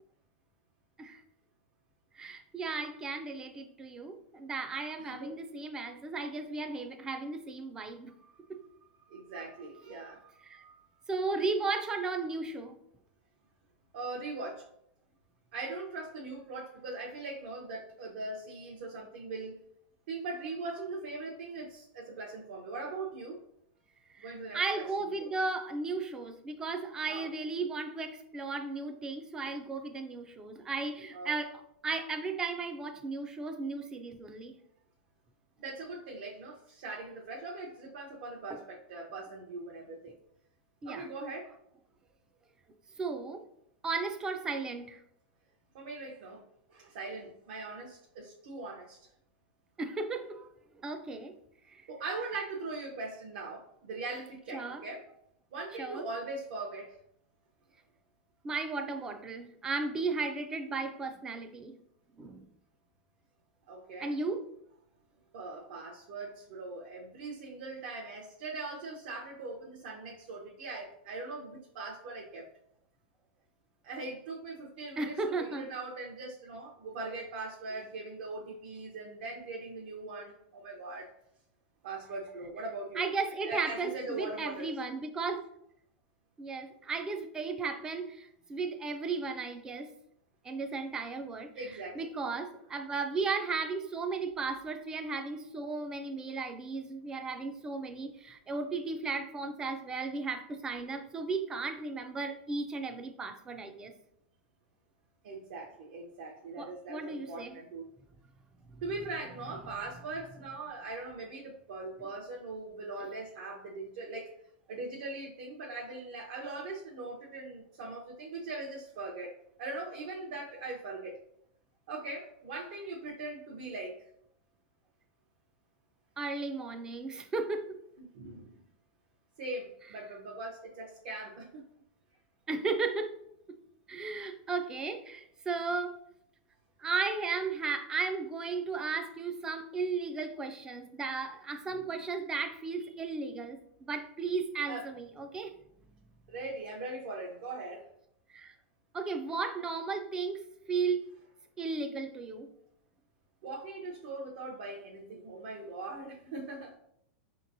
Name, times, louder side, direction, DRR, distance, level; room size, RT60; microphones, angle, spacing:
voice 1, 2.1-8.1 8.5-8.6 10.4-10.6 11.1-12.7 24.1-34.6 38.5-38.6 40.8-41.1 43.0-43.4 43.8-45.0 49.8-50.5 50.8-51.3 51.7-51.9 54.5-54.8 55.8-56.1 58.4-61.7 62.2-62.4 64.0-64.4 75.0-75.7 83.0-85.5 86.4-89.9 90.4-103.9 106.6-107.6 108.7-108.8 126.2-127.8 132.5-133.2 133.9-136.0 136.8-145.5 148.3-148.5 148.9-151.0 151.6-152.5, right 4 dB, 10° right, 7 dB, 0.3 m, -35 dB
voice 2, 5.0-5.3 9.1-10.9 13.9-14.6 15.5-19.6 20.1-23.4 24.2-24.8 25.2-25.3 27.1-27.3 31.1-31.3 35.6-40.1 40.8-41.5 45.7-46.4 46.7-49.0 51.9-55.0 55.5-57.0 63.7-64.1 65.3-72.5 73.8-81.1 81.8-83.1 83.4-84.7 91.5-92.0 105.2-107.8 108.8-114.3 114.7-121.2 121.9-124.0 128.1-128.5 129.4-131.6 141.7-141.8 144.6-144.9 146.3-147.9 153.4-156.7, right 3 dB, 60° right, -1 dB, 0.7 m, -41 dB
5.2 x 2.9 x 2.6 m, 0.74 s
supercardioid pair, 160°, 6 cm